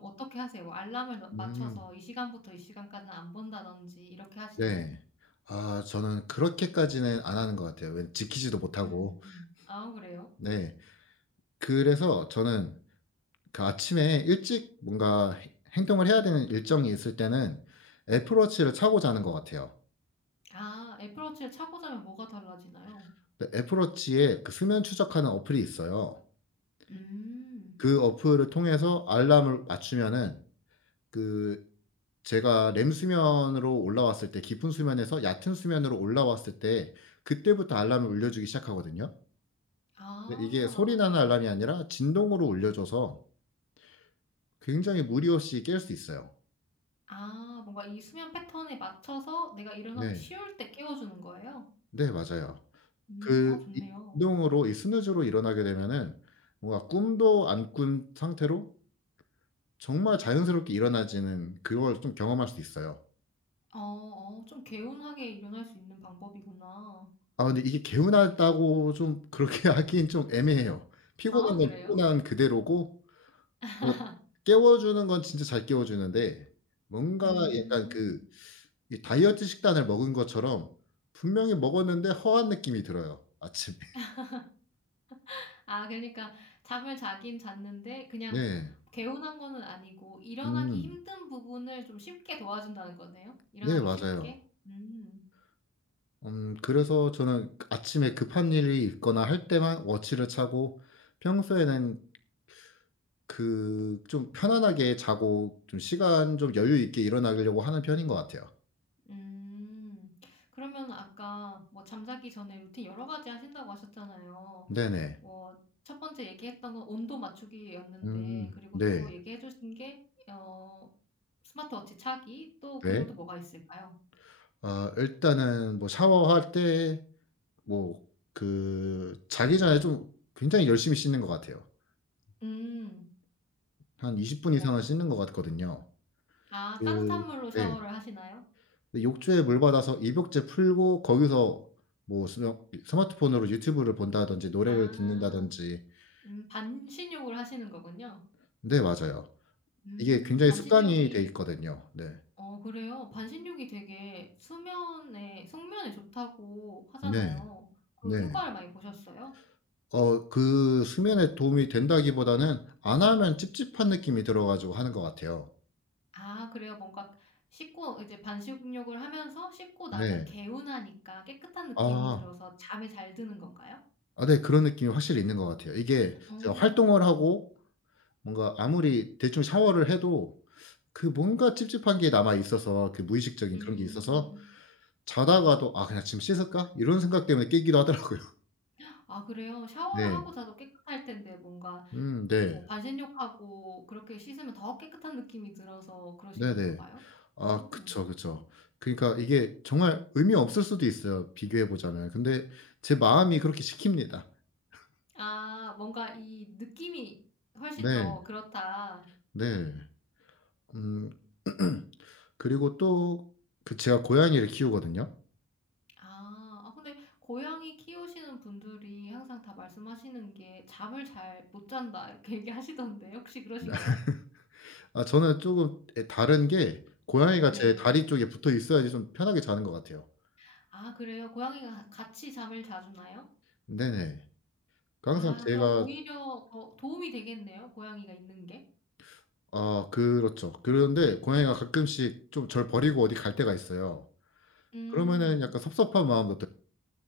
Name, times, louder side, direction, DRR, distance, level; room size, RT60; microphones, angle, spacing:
voice 1, 0.0-4.8 8.8-10.3 20.5-23.1 26.9-27.8 39.9-41.0 47.1-51.6 53.1-54.2 63.7-67.1 71.3-72.0 73.6-74.1 77.2-78.2 83.9-84.4 85.3-88.5 88.9-94.4 94.6-95.2 109.1-114.8 115.2-115.6 115.9-120.0 120.3-120.9 121.5-123.9 132.4-133.1 134.5-134.7 136.5-138.4 144.7-145.5 146.2-148.2 149.8-151.3 152.4-157.7 158.0-159.3 166.1-171.2 171.5-173.8 176.3-177.0 183.5-184.4 188.8-190.5 190.9-192.1 192.5-197.0 197.4-197.9 205.1-207.1 207.5-209.0 216.0-224.0 227.5-228.0 230.4-233.3 235.1-238.6 244.7-245.5, left 2 dB, 30° left, 3 dB, 2.3 m, -42 dB
voice 2, 1.3-1.8 4.6-4.9 5.5-9.1 10.4-10.9 11.6-12.7 13.5-19.7 23.4-26.2 27.8-30.4 31.1-31.6 32.2-39.1 40.3-43.2 43.8-44.0 44.6-46.3 50.0-50.2 51.9-52.6 53.2-53.6 54.1-56.1 56.6-58.7 59.8-63.0 67.4-70.8 71.2-72.9 73.8-73.9 74.5-76.4 76.9-78.6 78.9-80.7 81.1-84.0 88.3-88.7 90.4-90.9 93.6-94.3 96.2-100.7 101.2-102.0 102.5-102.7 103.3-108.5 114.7-115.2 118.0-118.5 118.7-119.1 122.8-123.1 124.2-127.0 127.7-128.0 128.4-130.1 130.4-131.6 134.0-135.8 136.8-137.2 137.5-137.8 138.9-141.6 142.1-146.1 148.6-149.3 150.0-152.2 157.0-157.4 158.0-158.3 159.9-165.5 169.9-170.3 171.8-172.2 174.2-177.4 178.2-180.3 180.6-184.7 185.1-188.3 189.9-190.2 191.9-192.6 196.4-197.6 197.9-204.2 204.7-204.8 207.8-208.1 209.3-209.8 210.7-211.1 211.5-213.2 213.7-215.1 223.6-224.2 224.5-226.8 227.1-230.0 233.7-234.2 235.0-235.9 239.0-239.2 239.5-244.0 244.9-246.5, left 4 dB, 60° left, 11 dB, 0.5 m, -27 dB
19.0 x 7.0 x 3.6 m, 0.39 s
head